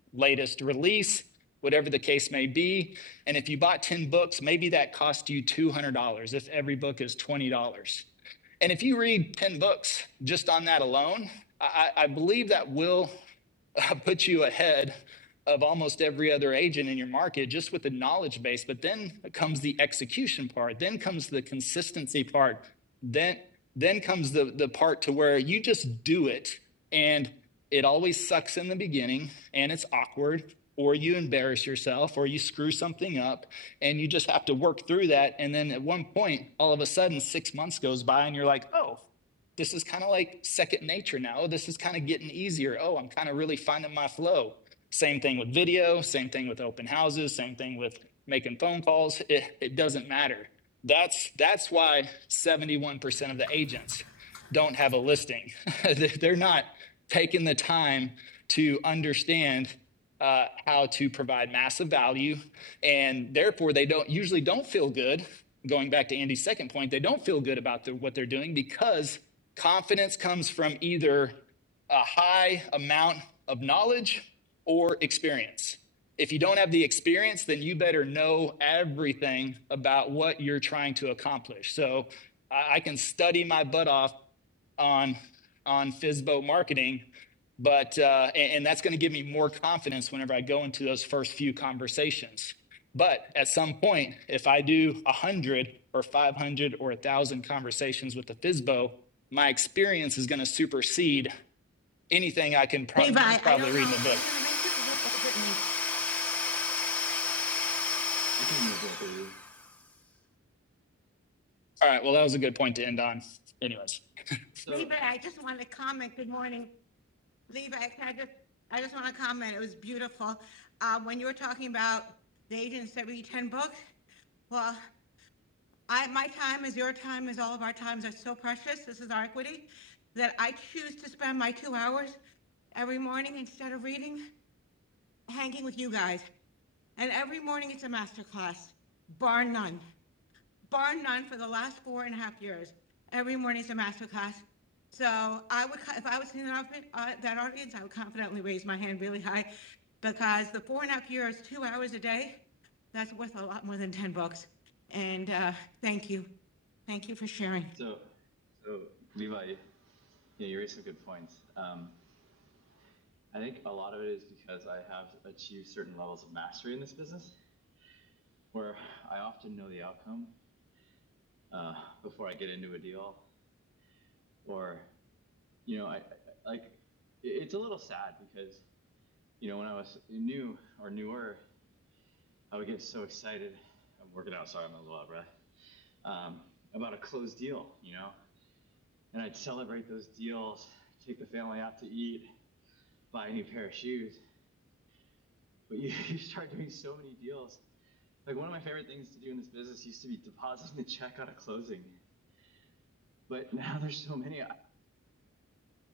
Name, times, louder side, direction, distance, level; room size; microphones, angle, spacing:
voice 1, 0.1-1.2 1.6-8.3 8.6-13.2 13.7-15.2 15.5-22.6 23.0-23.4 23.8-26.6 26.9-27.3 27.7-30.4 30.8-39.0 39.6-44.5 44.9-47.9 48.3-50.5 50.8-59.7 60.2-69.2 69.6-71.3 71.9-74.2 74.7-75.8 76.2-82.3 82.5-84.1 84.8-85.2 85.7-87.2 87.6-92.5 92.9-95.7 95.9-98.9 99.3-101.4 102.1-103.1 103.4-104.2 111.8-113.3 113.6-114.0 114.3-114.6, left 4 dB, 40° left, 0.8 m, -27 dB
voice 2, 103.0-105.6 114.7-116.7 117.5-118.3 118.7-122.0 122.5-123.9 124.5-124.9 125.9-132.1 132.7-134.3 135.3-136.3 137.0-138.6 139.2-139.8 140.7-142.7 143.1-144.3 144.9-149.7 150.0-152.3 152.9-154.4 154.9-156.2 156.9-157.7, left 4 dB, 70° left, 1.6 m, -33 dB
Domestic sounds home sounds / Tools, 103.5-109.7, left 4 dB, 10° left, 1.8 m, -31 dB
voice 3, 108.4-109.4 114.6-115.0 157.7-158.2 158.6-163.0 163.3-167.4 167.8-168.1 168.5-170.3 171.5-173.2 174.4-174.9 175.7-176.8 177.2-178.6 179.4-181.4 182.5-188.2 189.1-192.4 192.7-192.8 193.1-194.3 195.7-197.6 198.3-201.9 202.4-202.6 203.3-204.5, right 2 dB, 70° right, 2.0 m, -42 dB
25.0 x 17.0 x 3.0 m
head